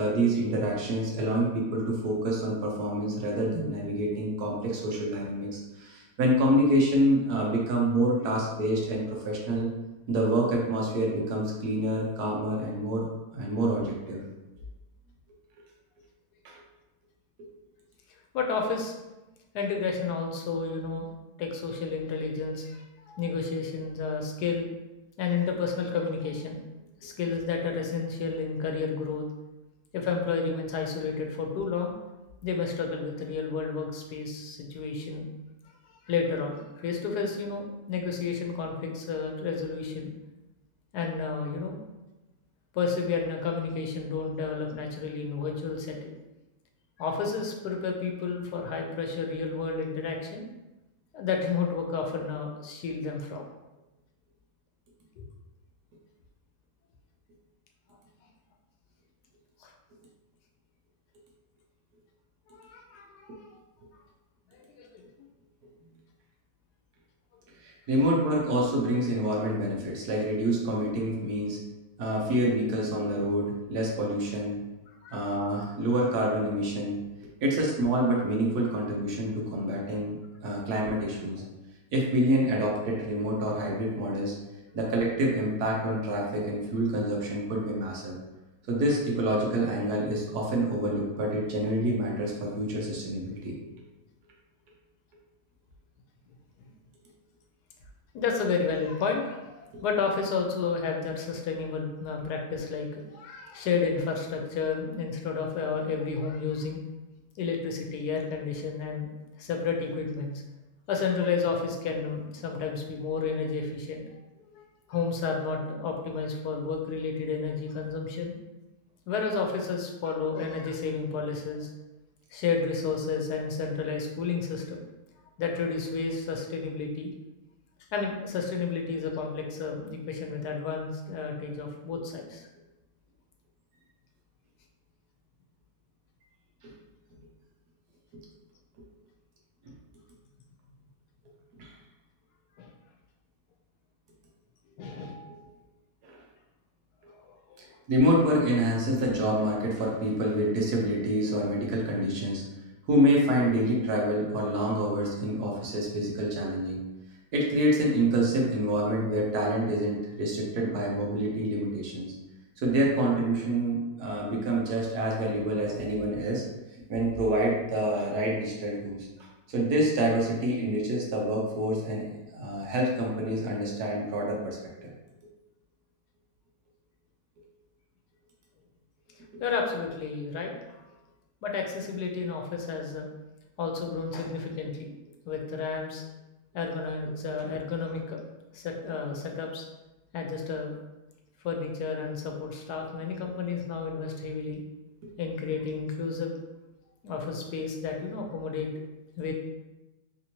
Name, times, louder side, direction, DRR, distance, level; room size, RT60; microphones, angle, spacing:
voice 1, 0.0-9.7 10.1-13.1 13.3-14.2 16.4-16.5 17.4-17.5 27.0-27.1 63.3-63.4 67.6-71.6 72.0-74.6 75.1-77.0 77.4-80.2 80.4-81.4 81.9-84.3 84.7-88.1 88.7-93.6 136.6-136.7 141.6-141.7 146.0-146.2 147.0-147.1 147.9-152.4 152.9-156.8 157.3-162.1 162.6-166.4 166.9-169.1 169.5-174.9 179.3-179.4 195.0-195.1, right 1 dB, 85° right, -2 dB, 1.3 m, -27 dB
voice 2, 18.3-18.9 19.5-21.1 21.4-24.7 25.2-26.6 27.0-29.3 29.9-31.9 32.4-35.3 35.9-40.1 40.9-41.8 42.7-46.1 47.0-50.5 51.1-53.4 55.2-55.3 59.6-59.7 62.5-63.5 64.8-64.9 74.9-75.2 77.4-77.5 80.6-80.7 98.1-106.8 107.4-110.3 110.9-114.0 114.5-114.6 114.9-118.3 119.1-121.7 122.3-124.8 125.4-127.1 127.9-132.4 142.6-142.7 144.8-145.4 147.5-147.8 179.4-180.5 181.4-183.1 183.6-184.9 185.3-186.0 186.5-188.2 188.5-189.6 190.1-190.8 191.4-194.6 195.2-196.4 197.0-198.7 199.2-199.3, left 5 dB, 90° left, 2 dB, 1.2 m, -31 dB
3.4 x 2.7 x 2.9 m, 1.0 s
omnidirectional pair, 1.6 m